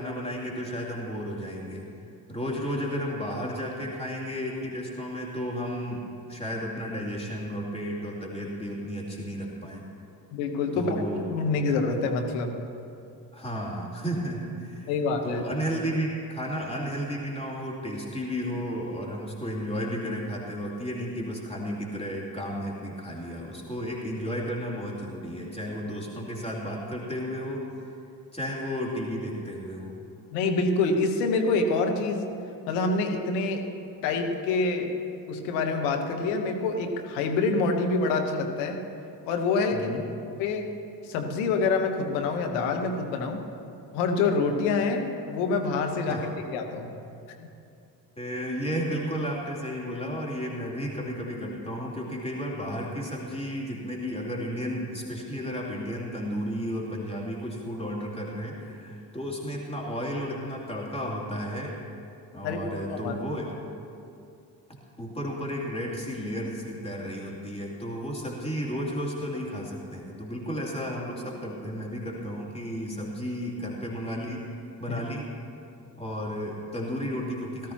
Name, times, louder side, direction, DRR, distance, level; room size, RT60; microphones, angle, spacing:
voice 1, 0.0-1.8 2.3-9.8 10.7-11.3 13.3-14.9 15.2-27.7 28.3-29.9 39.7-40.1 46.1-46.2 48.2-61.8 62.3-63.5 64.7-74.4 74.8-75.3 76.0-77.7, equal, 10° left, -3 dB, 3.1 m, -33 dB
voice 2, 10.3-11.0 11.3-12.6 14.9-15.4 30.3-32.3 32.7-33.7 34.0-34.9 35.3-38.8 39.3-39.9 40.4-40.7 41.0-43.4 43.9-46.9 62.4-63.2 74.9-75.0, left 3 dB, 65° left, 4 dB, 1.3 m, -26 dB
18.0 x 13.5 x 3.0 m, 2.6 s
figure-of-eight pair, 45°, 49 cm